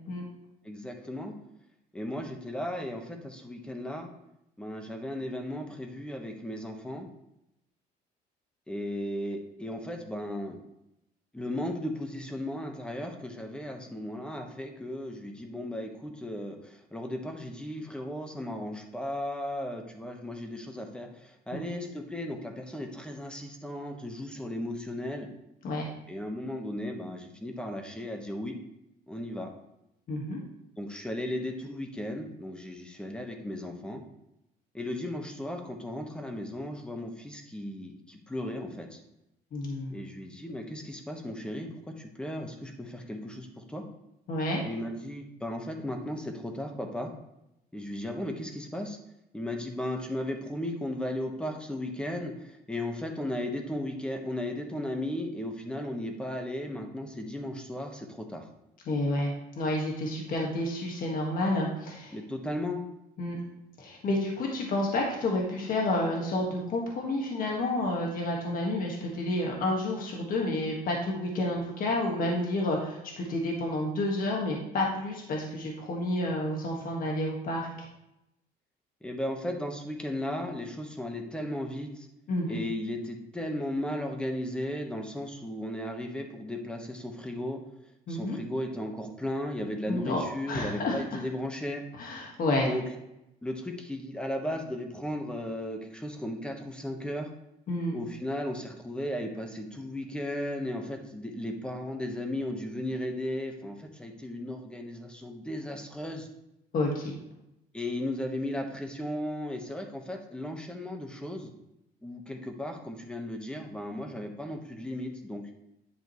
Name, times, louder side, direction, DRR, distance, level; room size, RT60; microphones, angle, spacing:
voice 1, 0.6-1.3 1.9-4.1 4.6-7.1 8.7-10.6 11.3-25.3 26.1-28.5 29.1-29.5 30.8-34.0 34.7-39.0 39.9-43.8 44.6-47.1 47.7-49.0 49.3-58.5 62.1-62.8 79.0-82.1 82.5-87.6 88.1-91.8 92.6-92.8 93.4-97.3 97.9-106.3 107.7-111.5 112.0-115.4, left 1 dB, 5° left, 3 dB, 1.3 m, -35 dB
voice 2, 30.1-30.4 39.5-40.0 44.3-44.6 58.9-62.2 63.2-63.4 63.8-77.9 82.3-82.6 88.1-88.4 89.9-90.2 90.5-91.0 92.0-92.7 97.7-98.0 106.7-107.0, left 1 dB, 55° left, -1 dB, 1.8 m, -30 dB
11.0 x 5.0 x 3.2 m, 0.87 s
cardioid pair, 110°, 17 cm